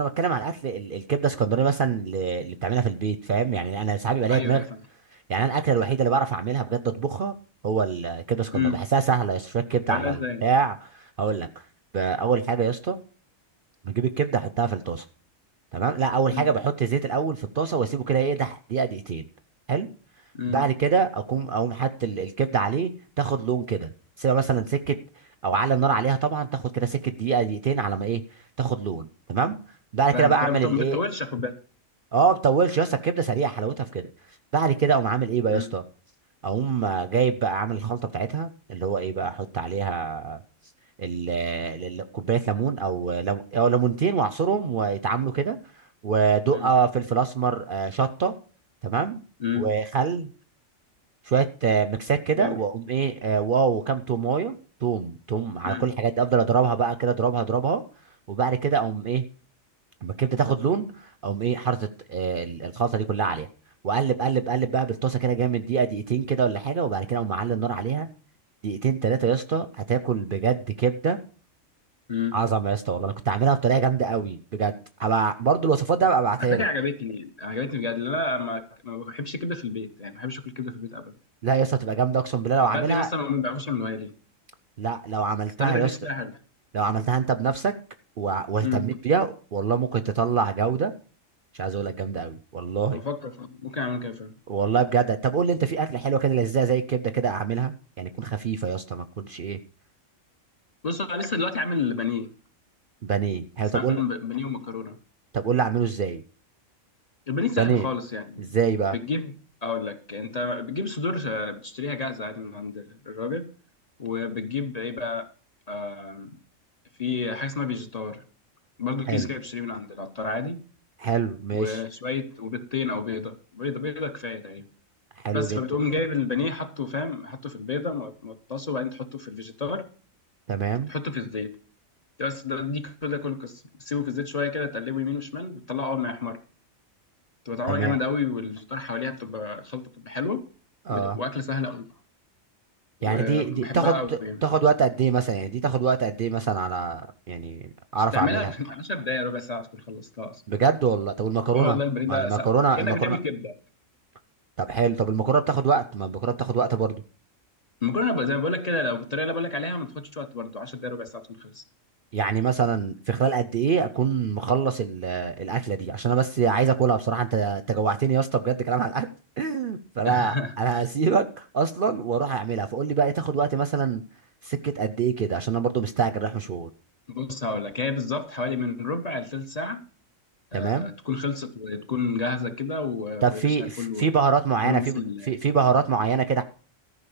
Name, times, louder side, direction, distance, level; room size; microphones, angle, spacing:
voice 1, 0.0-4.6 5.3-7.3 7.6-11.5 11.9-13.0 13.8-15.0 15.7-19.3 19.7-19.9 20.5-22.9 23.2-23.9 24.2-25.0 25.4-28.2 28.6-29.6 29.9-31.0 32.1-34.1 34.5-35.8 36.4-40.4 41.0-45.6 46.0-48.3 48.8-49.2 49.5-50.3 51.3-54.5 54.8-57.8 58.3-59.2 60.0-63.5 63.8-68.1 68.6-71.2 72.3-76.7 81.4-83.1 84.8-85.9 86.7-87.7 88.2-90.9 91.5-93.0 94.5-99.6 103.0-104.0 105.3-106.2 107.6-107.9 108.5-109.0 119.1-119.3 121.0-121.8 125.2-125.6 130.5-130.9 137.7-138.0 140.9-141.2 143.0-148.5 150.5-151.8 152.1-153.2 154.6-157.0 162.1-169.1 169.4-174.0 174.4-176.7 180.5-180.9 183.2-185.0 185.3-186.4, right 6 dB, 55° right, 0.7 m, -24 dB
voice 2, 4.3-4.8 8.5-8.8 9.9-10.4 16.3-16.5 20.3-20.6 30.1-31.6 35.5-35.7 46.5-46.7 49.4-49.7 52.3-52.6 55.6-55.9 72.1-72.4 76.5-81.1 82.7-84.2 85.6-86.3 88.6-88.9 92.9-94.3 100.8-102.3 103.7-105.0 107.3-108.5 108.9-109.4 109.6-113.5 114.0-115.3 115.7-116.4 117.0-118.2 118.8-120.6 121.5-124.6 125.3-129.9 130.9-131.5 132.2-136.4 137.5-140.4 140.9-141.8 143.0-144.4 148.0-150.4 151.5-152.5 152.8-153.6 157.8-161.6 170.0-170.8 177.1-179.8 180.5-184.1 184.6-185.3, left 4 dB, 35° left, 0.8 m, -29 dB
14.0 x 5.2 x 7.0 m
omnidirectional pair, 1.4 m